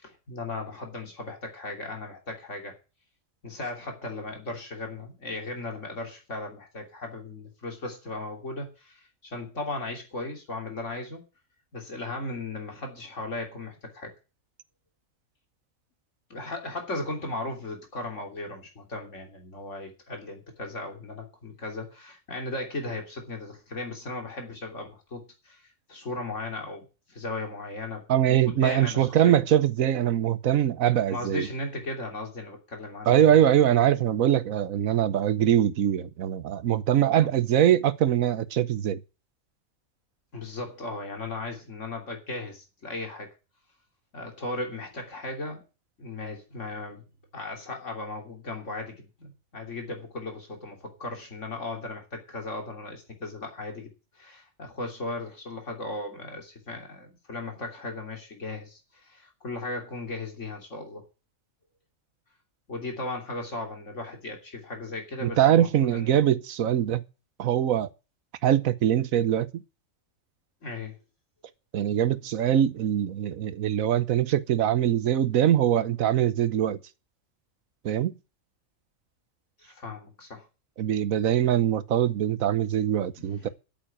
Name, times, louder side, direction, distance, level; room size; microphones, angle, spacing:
voice 1, 0.0-2.7 3.4-11.2 11.7-14.1 16.3-29.4 31.1-33.3 37.2-37.3 40.3-43.3 44.1-45.6 46.0-53.9 54.2-61.1 62.7-66.2 70.6-71.0 79.6-80.5 83.1-83.5, left 2 dB, 65° left, 3.5 m, -37 dB
voice 2, 28.1-31.5 33.1-39.0 65.2-67.0 67.4-67.9 68.4-69.6 71.7-76.8 77.8-78.2 80.8-83.5, right 10 dB, 90° right, 1.3 m, -23 dB
9.0 x 7.5 x 8.9 m
omnidirectional pair, 1.4 m